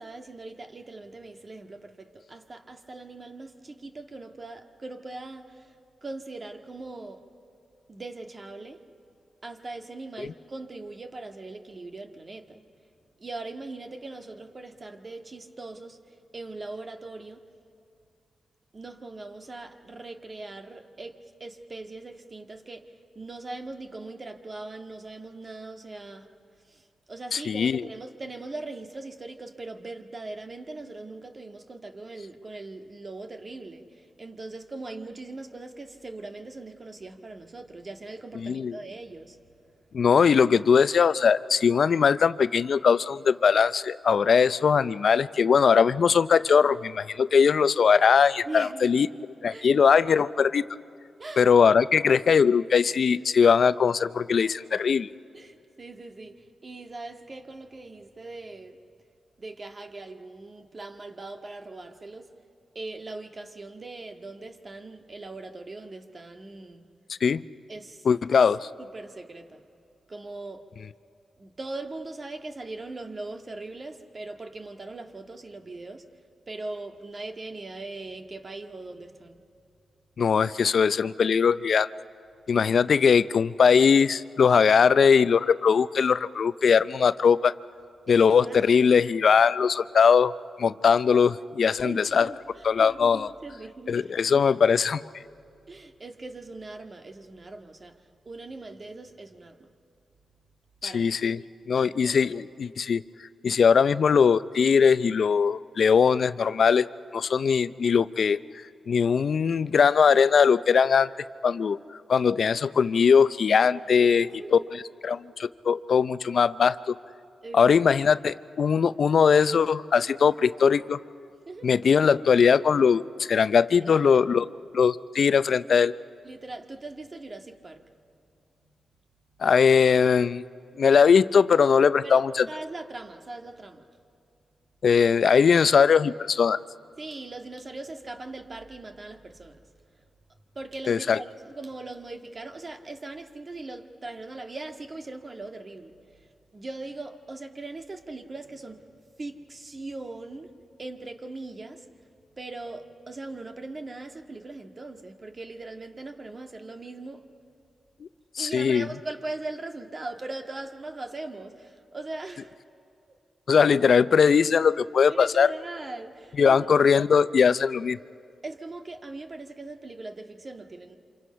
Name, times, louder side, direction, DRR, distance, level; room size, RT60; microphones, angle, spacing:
voice 1, 0.0-5.7 6.0-7.3 7.9-8.8 9.4-12.6 13.2-17.4 18.7-26.3 26.7-39.4 48.4-49.0 49.5-49.8 51.2-51.5 55.3-58.8 59.4-62.3 62.8-66.9 67.7-68.0 68.8-69.7 70.1-70.7 71.4-76.1 76.5-79.4 88.1-89.0 91.8-94.5 95.7-98.0 98.3-99.7 100.8-101.1 101.7-102.2 114.0-114.7 117.4-117.8 121.5-121.7 123.8-124.2 126.2-127.8 132.0-133.9 137.0-139.6 140.6-148.9 149.2-150.5 150.8-151.9 152.4-157.2 158.4-162.5 165.1-166.6 168.4-171.0, right 2 dB, 45° right, 5 dB, 1.9 m, -40 dB
voice 2, 27.3-27.8 38.4-38.8 39.9-49.1 49.4-50.6 51.4-55.1 67.2-67.4 68.1-68.7 80.2-81.9 82.5-87.5 88.1-90.3 90.6-92.3 92.6-93.3 93.9-95.0 100.8-103.0 103.4-106.9 107.1-108.4 108.9-111.1 111.4-111.8 112.1-116.9 117.5-121.0 121.6-123.0 123.3-124.5 124.7-125.9 129.4-130.4 130.8-132.3 134.8-136.6 140.9-141.2 158.4-158.9 163.5-165.5 166.4-168.0, left 6 dB, 70° left, 15 dB, 0.5 m, -20 dB
28.5 x 26.5 x 5.7 m, 2.5 s
cardioid pair, 55°, 0 cm